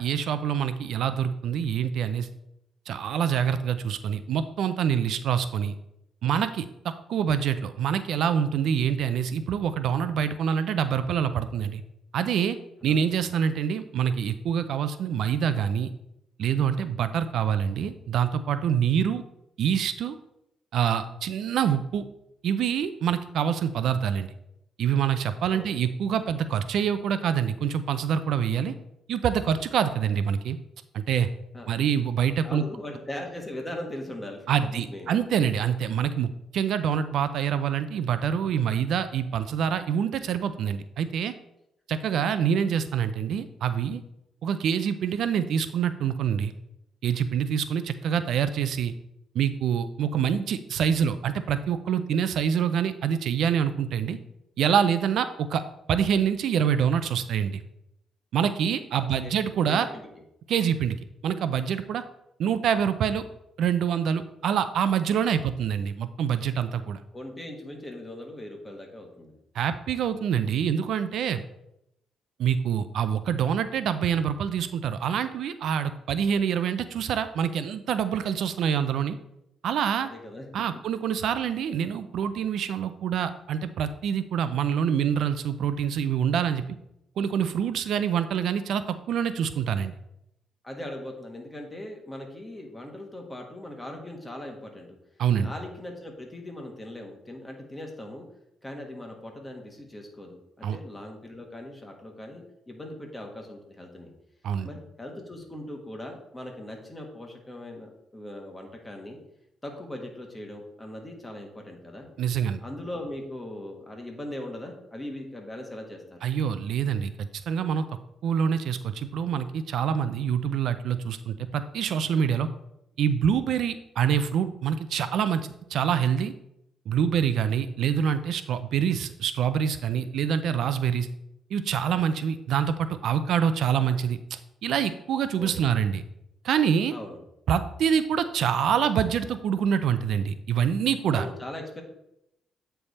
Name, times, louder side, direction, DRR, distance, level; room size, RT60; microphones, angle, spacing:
voice 1, 0.0-2.3 2.9-5.7 6.2-11.8 12.1-12.6 12.8-15.9 16.4-19.2 19.6-20.2 20.7-22.0 22.4-24.3 24.8-28.7 29.1-30.6 30.9-31.3 31.7-32.6 34.5-41.3 41.9-44.0 44.4-46.5 47.0-48.9 49.3-54.2 54.6-55.6 55.9-57.6 58.3-59.9 60.5-61.0 61.2-62.0 62.4-63.2 63.6-67.0 69.5-71.4 72.4-79.2 79.6-80.1 80.5-86.6 87.2-89.9 95.2-95.5 100.6-100.8 104.4-104.7 112.2-112.6 116.2-117.8 118.2-122.5 123.0-126.3 126.9-131.1 131.5-136.0 136.4-136.9 137.5-141.3, right 8 dB, 75° right, 12 dB, 0.4 m, -26 dB
voice 2, 32.4-35.1 59.0-59.3 59.7-60.1 67.1-69.4 80.0-80.4 90.6-95.0 95.4-98.2 98.6-104.1 104.6-109.2 109.6-112.1 112.6-116.2 135.4-135.7 136.9-137.2 141.1-141.8, left 1 dB, 15° left, 1 dB, 1.5 m, -40 dB
8.7 x 3.4 x 4.1 m, 0.82 s
cardioid pair, 90°, 0 cm